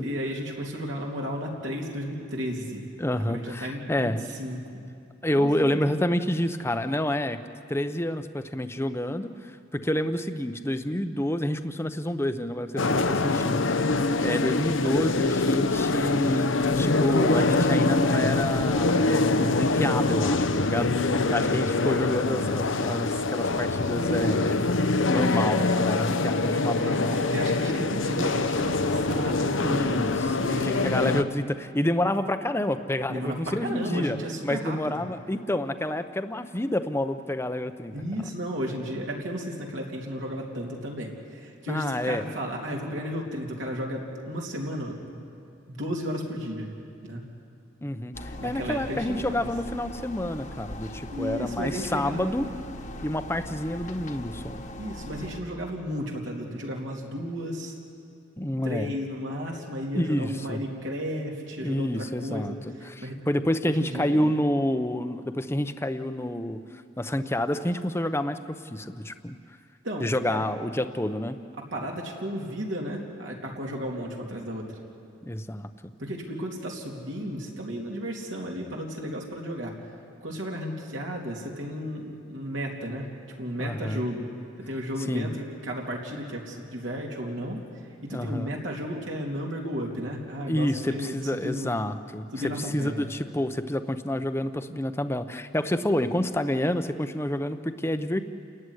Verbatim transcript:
E aí a gente começou a jogar na moral na três em dois mil e treze. Aham. Uhum. Já tá em É, cinco. Eu, eu lembro exatamente disso, cara. Não, é treze anos praticamente jogando, porque eu lembro do seguinte, dois mil e doze, a gente começou na Season dois, né? Agora que você é, dois mil e doze, tipo, a gente ainda não era ranqueável, tá ligado? Acho que a gente ficou jogando as, as, aquelas partidas é, normal, não era ranqueável, normal, normal. Pegar level trinta. E demorava pra caramba pegar, demorava não sei um dia, mas demorava. Então, naquela época era uma vida pro maluco pegar level trinta. Cara. Isso não, hoje em dia. É porque eu não sei se naquela época a gente não jogava tanto também. Que ah, você é. fala, ah, eu vou pegar level trinta, o cara joga uma semana, doze horas por dia. Né? Uhum. É, naquela época a gente jogava no final de semana, cara. Do tipo, era Isso, mais sábado jogava... e uma partezinha no domingo só. Isso, mas a gente não jogava muito, a gente jogava umas duas. Um três é. no máximo, aí ia jogar um Minecraft, ia jogar Isso, exato. Foi depois que a gente caiu no. Depois que a gente caiu no, nas ranqueadas que a gente começou a jogar mais profissa, tipo. Então, de jogar o dia todo, né? A parada te convida, né? A, a jogar um monte uma atrás da outra. Exato. Porque, tipo, enquanto você tá subindo, você tá meio na diversão ali, parando de ser legal, você para de jogar. Quando você joga na ranqueada, você tem um, um meta, né? Tipo, um meta-jogo. Você tem o jogo Sim. dentro de cada partida, que é que você se diverte ou não. E tu uhum. tem um meta-jogo que é number go up, né? Ah, Isso, você precisa, isso, exato. Você precisa do tipo, você precisa continuar jogando para subir na tabela. É o que você falou, enquanto você está ganhando, você continua jogando porque é divertido.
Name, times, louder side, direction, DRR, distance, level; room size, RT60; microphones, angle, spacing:
voice 1, 0.0-2.8 3.2-4.6 5.3-6.0 20.8-21.5 26.8-31.3 33.1-35.0 37.9-45.2 45.7-46.7 47.0-47.2 48.4-49.5 51.1-52.5 54.8-57.8 58.6-63.2 63.6-64.3 69.8-70.4 71.6-74.7 76.0-79.7 80.2-83.1 83.4-84.3 84.6-87.6 88.0-91.7 92.3-93.0, equal, 70° right, -1 dB, 3.2 m, -34 dB
voice 2, 3.0-4.2 5.2-7.4 7.7-13.9 14.2-24.6 25.1-27.5 29.6-34.2 34.4-38.3 41.7-42.3 47.8-52.5 53.0-54.6 58.4-58.9 59.9-60.6 61.6-62.5 62.9-69.4 70.0-71.4 75.2-75.7 83.6-84.0 85.1-85.3 88.0-88.5 90.5-98.2, left 1 dB, 15° left, 9 dB, 0.8 m, -28 dB
sound 1, 12.8-31.2, left 3 dB, 80° left, 0.9 m, -24 dB
sound 2, 48.1-55.4, left 1 dB, 40° left, 1.4 m, -40 dB
29.0 x 14.5 x 9.9 m, 2.4 s
head